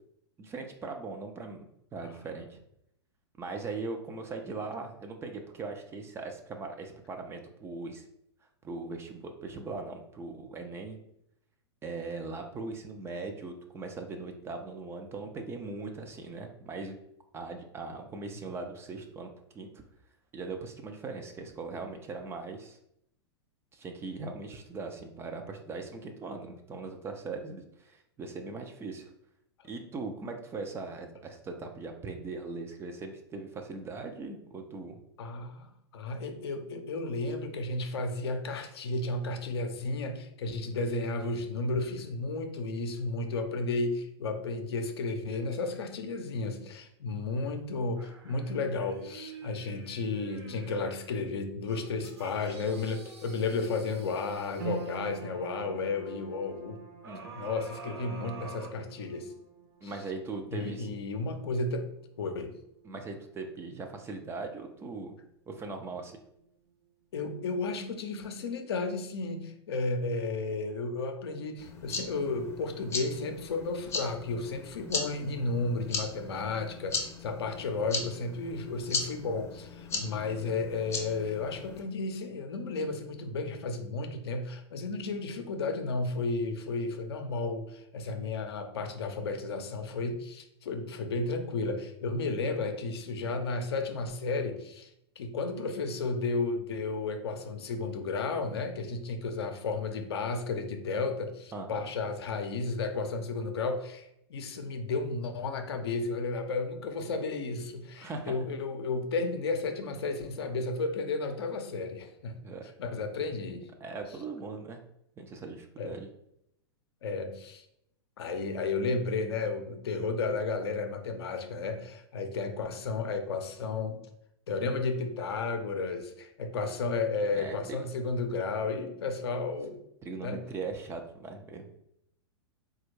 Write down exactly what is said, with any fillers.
Diferente pra bom, não pra, pra diferente. Mas aí eu, como eu saí de lá, eu não peguei, porque eu acho que esse, esse, prepara- esse preparamento pro, es- pro vestibular, vestibular não, pro Enem, é lá pro ensino médio, tu começa a ver no oitavo, nono ano, então eu não peguei muito assim, né? Mas a, a, o comecinho lá do sexto ano pro quinto, já deu pra sentir uma diferença, que a escola realmente era mais. Tu tinha que realmente estudar, assim, parar pra estudar isso no quinto ano. Então nas outras séries vai ser bem mais difícil. E tu, como é que tu foi essa, essa tua etapa de aprender a ler, escrever? Sempre teve facilidade? Ou tu. Ah, ah, eu, eu, eu lembro que a gente fazia cartilha, tinha uma cartilhazinha que a gente desenhava os números, eu fiz muito isso, muito, eu aprendi, eu aprendi a escrever nessas cartilhazinhas, muito, muito legal. A gente tinha que ir lá escrever duas, três páginas, eu me, lem- eu me lembro de eu fazendo A, vogais, né, o A, o E, o I, o O, o. Nossa, escrevi muito nessas cartilhas. Mas aí tu teve. E, e uma coisa... ta- Oi. Mas aí tu teve já facilidade ou tu. Ou foi normal assim? Eu, eu acho que eu tive facilidade, sim. É, é, eu, eu aprendi. Eu, se- eu- português sempre foi meu fraco, e eu sempre fui bom em, de número, de matemática, essa parte lógica eu sempre, eu sempre fui bom. Mas é, é, eu acho que eu aprendi, sim, eu não me lembro assim, muito bem, que já faz muito tempo, mas eu não tive dificuldade, não. Foi, foi, foi normal. Essa minha parte da alfabetização foi, foi, foi bem tranquila. Eu me lembro é que isso já na sétima série que quando o professor deu, deu a equação de segundo grau, né, que a gente tinha que usar a forma de Bhaskara e de delta para Aham. achar as raízes da equação de segundo grau, isso me deu um nó na cabeça. Eu falei, rapaz, eu nunca vou saber isso. Eu, eu, eu terminei a sétima série sem saber, só fui aprender na oitava série. Mas aprendi. É, é todo mundo, né? Sente essa dificuldade. É, Aí, aí eu lembrei, né, o terror da, da galera é matemática, né? Aí tem a equação, a equação, teorema de Pitágoras, equação, é, é, É, equação de tri- segundo grau, e o pessoal, né? trigonometria é chato demais mesmo.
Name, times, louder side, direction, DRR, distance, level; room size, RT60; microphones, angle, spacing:
voice 1, 0.4-2.6 3.4-8.0 8.6-11.0 11.8-17.0 17.3-19.3 19.5-19.8 20.3-22.8 23.7-29.1 29.6-35.0 57.0-57.3 59.8-60.9 62.8-65.1 65.5-66.2 79.9-80.3 101.5-101.9 108.0-108.4 112.4-112.6 113.8-114.8 115.2-116.1 127.3-127.9 130.0-131.7, right 3 dB, 15° right, 4 dB, 0.5 m, -40 dB
voice 2, 35.2-56.8 57.3-59.3 59.8-59.9 60.5-61.9 62.2-62.5 67.1-94.9 95.2-112.3 112.8-113.6 115.8-116.0 117.0-117.6 118.2-124.0 124.5-129.8 130.2-130.4, left 3 dB, 65° left, 6 dB, 0.6 m, -33 dB
sound 1, 48.0-51.1 51.6-55.3 57.0-59.4 59.9-60.0, right 3 dB, 75° right, 1.0 m, -48 dB
sound 2, 54.6-67.0 67.3-68.2 68.7-68.8, right 5 dB, 45° right, 1.1 m, -48 dB
sound 3, 71.6-81.8, left 4 dB, 20° left, 0.7 m, -38 dB
4.1 x 2.3 x 3.1 m, 0.75 s
hypercardioid pair, 105°, 14 cm